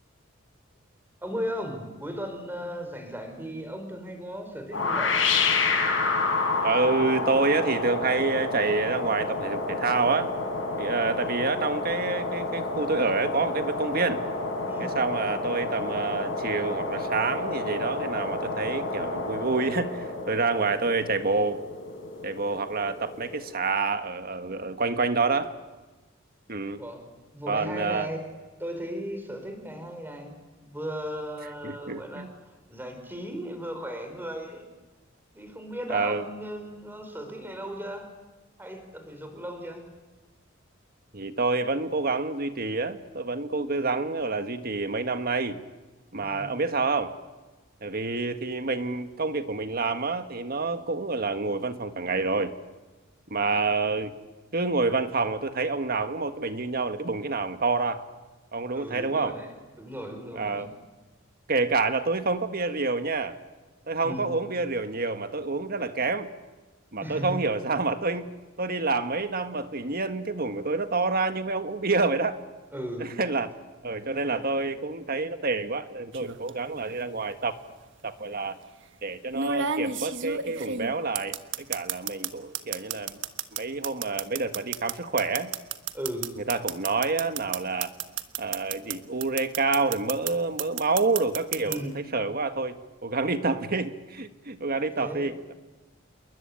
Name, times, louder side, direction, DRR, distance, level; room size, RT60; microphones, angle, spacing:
voice 1, 1.2-5.2 14.6-15.0 26.8-27.1 27.3-28.2 28.6-32.3 32.7-34.7 35.3-38.1 38.6-39.8 46.2-46.5 58.7-59.5 59.8-60.7 64.0-64.3 67.0-67.4 72.7-73.1 85.9-86.3 91.6-91.9 95.0-95.3, equal, 10° right, 6 dB, 5.0 m, -36 dB
sound 1, 4.7-23.5, left 3 dB, 70° left, 6.3 m, -30 dB
voice 2, 6.6-10.3 10.8-14.2 14.8-21.6 22.2-25.5 26.5-26.8 27.5-28.1 31.6-32.3 35.9-36.3 41.1-45.6 46.1-47.1 47.8-52.5 53.3-54.1 54.5-58.0 58.5-59.4 60.3-60.7 61.5-63.4 63.9-66.3 66.9-68.2 68.6-72.4 73.0-73.5 73.8-77.5 78.0-78.6 79.0-81.4 81.7-83.2 83.5-85.5 86.5-87.9 88.4-95.5, right 3 dB, 50° right, 9 dB, 1.6 m, -28 dB
sound 2, 76.1-76.5 77.7-77.8 79.3-82.3 82.5-88.9 89.2-90.3 90.6-91.8, right 6 dB, 65° right, 1.4 m, -30 dB
28.5 x 22.5 x 8.8 m, 1.2 s
head